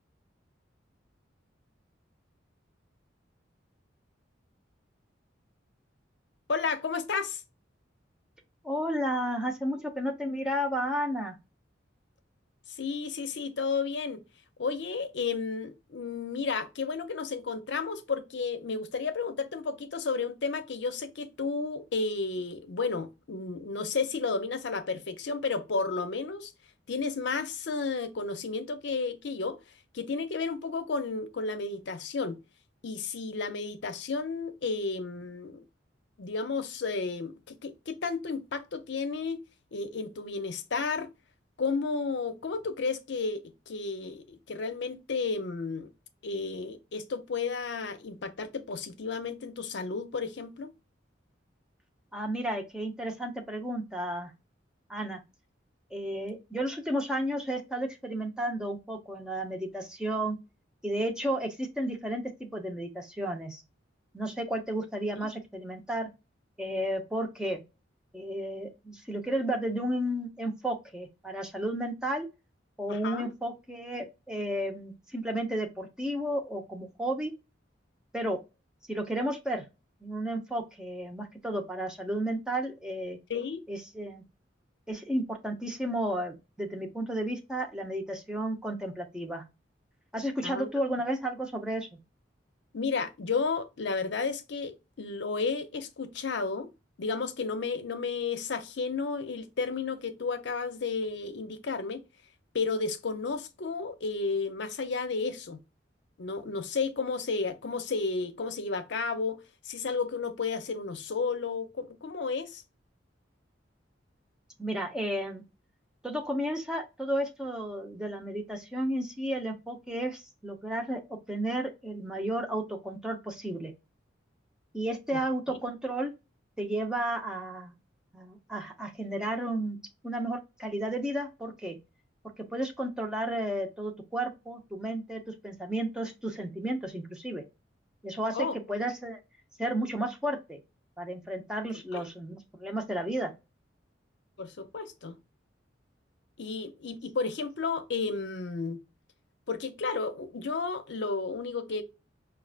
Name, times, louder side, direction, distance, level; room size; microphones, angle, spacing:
voice 1, 6.5-7.4 12.8-14.2 14.6-26.5 26.9-29.6 29.9-32.4 32.8-35.7 36.2-39.4 39.7-41.1 41.6-45.9 46.2-50.7 72.9-73.3 83.3-83.6 90.4-90.7 92.7-96.7 97.0-102.0 102.5-105.6 106.2-112.6 125.1-125.2 125.5-125.6 138.3-138.6 141.9-142.0 144.4-145.2 146.4-148.8 149.5-151.8, left 4 dB, 70° left, 0.6 m, -32 dB
voice 2, 8.6-11.4 52.1-54.3 54.9-55.2 55.9-60.4 60.8-63.6 64.1-66.1 66.6-67.6 68.1-72.3 72.8-77.3 78.1-78.4 78.9-79.7 80.0-83.2 83.7-84.2 84.9-89.4 90.1-91.9 114.6-115.4 116.0-121.0 121.3-123.7 124.7-126.1 126.6-127.7 128.1-129.8 130.0-131.8 132.4-137.4 138.0-139.2 139.6-140.6 141.0-143.3, right 1 dB, 5° right, 0.7 m, -32 dB
4.7 x 2.4 x 2.4 m
head